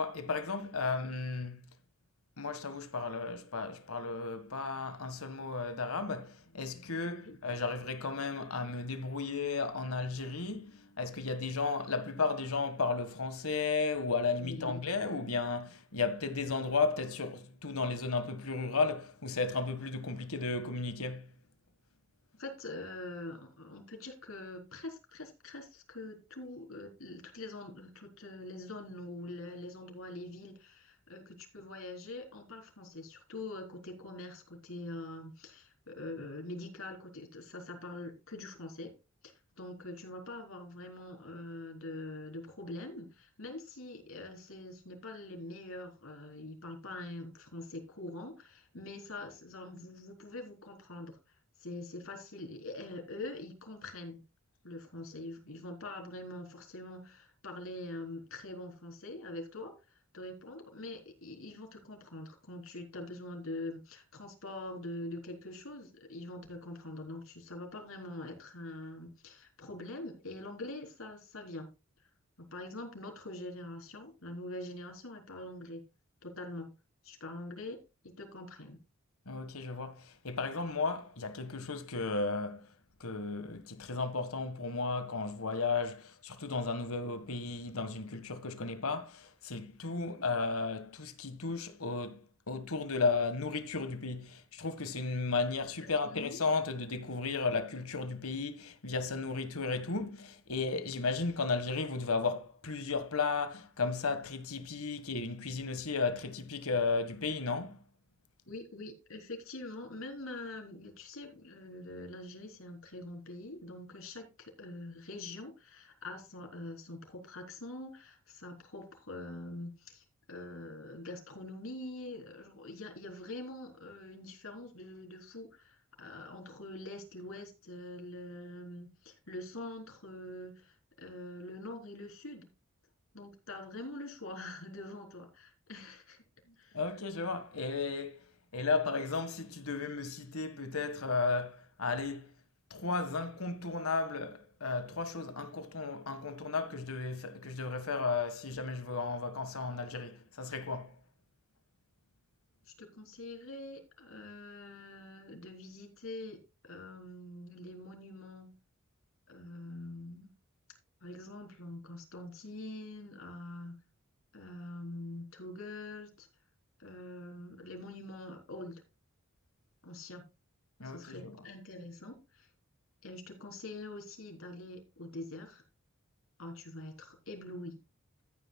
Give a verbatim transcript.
Et par exemple, euh, moi je t'avoue, je parle, je parle, je parle pas un seul mot euh, d'arabe. Est-ce que euh, j'arriverai quand même à me débrouiller en Algérie? Est-ce qu'il y a des gens, la plupart des gens parlent français ou à la limite anglais, ou bien il y a peut-être des endroits, peut-être surtout dans les zones un peu plus rurales, où ça va être un peu plus de compliqué de communiquer? En fait, euh, on peut dire que presque, presque, presque tout, euh, toutes les, en- toutes les zones ou le- les endroits, les villes euh, que tu peux voyager, on parle français. Surtout euh, côté commerce, côté euh, euh, médical, côté ça, ça parle que du français. Donc, euh, tu ne vas pas avoir vraiment euh, de, de problème, même si euh, c'est- ce n'est pas les meilleurs, euh, ils ne parlent pas un français courant, mais ça, ça- vous, vous pouvez vous comprendre. C'est, c'est facile. Et, euh, eux, ils comprennent le français. Ils ne vont pas vraiment forcément parler un très bon français avec toi, te répondre, mais ils, ils vont te comprendre. Quand tu as besoin de transport, de, de quelque chose, ils vont te comprendre. Donc, tu, ça ne va pas vraiment être un problème. Et l'anglais, ça, ça vient. Donc, par exemple, notre génération, la nouvelle génération, elle parle anglais totalement. Si tu parles anglais, ils te comprennent. Ok, je vois. Et par exemple, moi, il y a quelque chose que, que, qui est très important pour moi quand je voyage, surtout dans un nouveau pays, dans une culture que je connais pas, c'est tout, euh, tout ce qui touche au- autour de la nourriture du pays. Je trouve que c'est une manière super intéressante de découvrir la culture du pays via sa nourriture et tout. Et j'imagine qu'en Algérie, vous devez avoir plusieurs plats comme ça, très typiques, et une cuisine aussi euh, très typique euh, du pays, non? Oui, oui, effectivement. Même, euh, tu sais, euh, le- l'Algérie, c'est un très grand pays. Donc, chaque euh, région a son, euh, son propre accent, sa propre euh, euh, gastronomie. Euh, genre, Il y a, il y a vraiment euh, une différence de, de fou euh, entre l'Est, l'Ouest, euh, le, le centre, euh, euh, le Nord et le Sud. Donc, tu as vraiment le choix devant toi. Ok, je vois. Et, et là, par exemple, si tu devais me citer peut-être, euh, allez, trois incontournables, euh, trois choses incontour- incontournables que je devais fa- que je devrais faire euh, si jamais je vais en vacances en Algérie, ça serait quoi? Je te conseillerais euh, de visiter euh, les monuments, euh, par exemple en Constantine, à euh, Touggourt, euh, les monuments old, anciens. Ce Ok, je serait vois. intéressant. Et je te conseillerais aussi d'aller au désert. Ah, tu vas être ébloui.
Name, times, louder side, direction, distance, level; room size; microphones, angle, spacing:
voice 1, 0.0-1.7 2.4-21.3 79.3-82.7 83.0-92.2 92.5-107.8 136.7-138.2 138.5-142.3 142.7-151.0 170.8-171.4, left 4 dB, 85° left, 1.8 m, -34 dB
voice 2, 7.1-7.4 14.4-14.9 22.3-38.9 39.2-51.2 51.6-54.2 54.6-59.7 60.1-71.7 72.5-75.8 76.2-76.7 77.0-77.8 78.2-78.8 89.9-90.2 95.6-96.4 108.5-132.5 133.1-136.2 136.6-136.8 152.6-158.5 159.3-160.3 161.0-163.8 164.3-166.3 166.8-168.8 169.8-170.2 170.8-172.5 173.0-175.6 176.4-177.8, left 2 dB, 70° left, 4.3 m, -44 dB
14.0 x 9.8 x 2.4 m
head